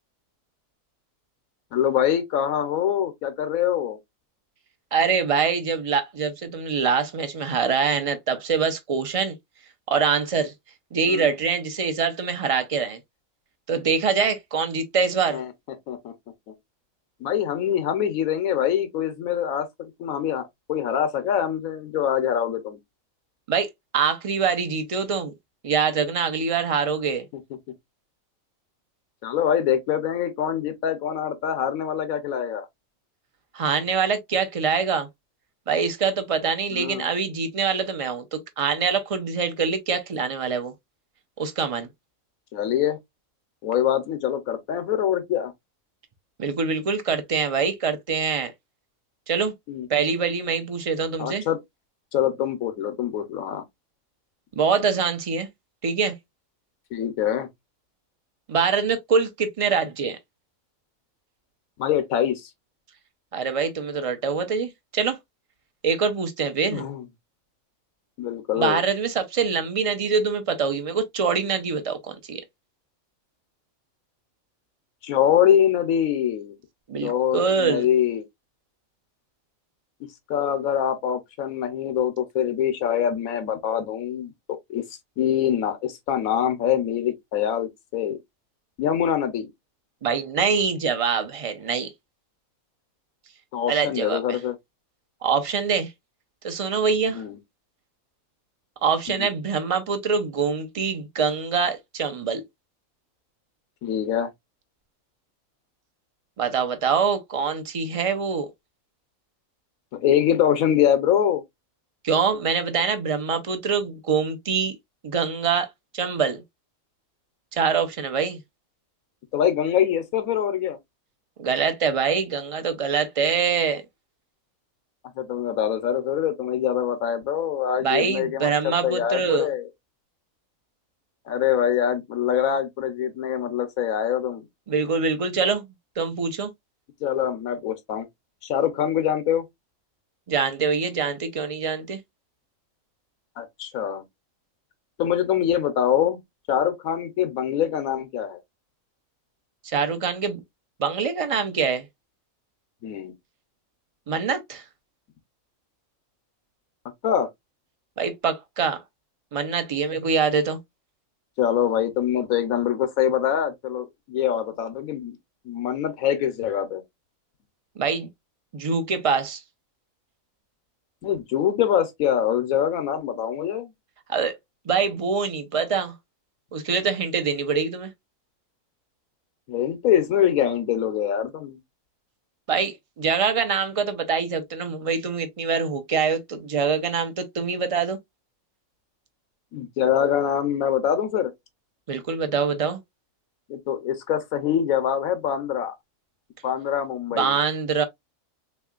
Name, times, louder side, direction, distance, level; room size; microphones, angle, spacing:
voice 1, 1.7-4.0 11.0-11.4 15.3-15.5 15.9-16.1 17.2-22.8 27.3-27.4 29.2-32.7 36.7-37.1 42.5-43.0 43.6-45.5 49.7-49.9 51.2-51.6 52.1-53.6 56.9-57.5 61.8-62.5 66.7-67.0 68.2-68.8 75.0-76.6 77.0-78.2 80.3-84.3 84.7-84.8 85.2-88.2 88.8-89.5 93.5-94.6 97.1-97.4 99.2-99.3 103.8-104.3 109.9-111.4 119.3-120.8 125.2-129.7 131.3-134.5 137.0-138.1 138.4-139.5 143.4-144.0 145.0-146.2 146.5-148.4 152.8-153.1 157.0-157.3 161.4-165.2 165.4-166.8 171.0-173.7 179.5-181.6 189.5-191.3 193.5-195.7 196.4-197.4, left 9 dB, 85° left, 1.2 m, -24 dB
voice 2, 4.9-9.4 9.9-10.5 10.9-13.0 13.7-15.4 23.5-25.3 25.6-27.3 33.5-35.1 35.7-40.7 41.4-41.9 46.4-48.5 49.3-49.5 49.9-51.4 54.5-55.5 55.8-56.1 58.5-60.2 63.3-65.2 65.8-66.9 68.6-72.4 76.9-77.9 90.0-91.9 93.7-94.4 95.2-95.9 96.4-97.2 98.8-102.4 106.4-108.5 112.0-114.8 115.0-115.7 115.9-116.4 117.5-118.4 121.4-123.8 127.8-129.5 134.7-135.7 136.0-136.5 140.3-142.0 149.6-150.4 150.8-151.8 154.1-154.6 158.0-158.8 159.3-160.6 167.8-168.1 168.5-169.4 174.1-174.3 174.7-175.9 176.5-177.9 182.5-188.0 191.9-192.8 197.1-197.8, right 5 dB, 65° right, 0.3 m, -24 dB
3.6 x 3.1 x 2.3 m
omnidirectional pair, 1.4 m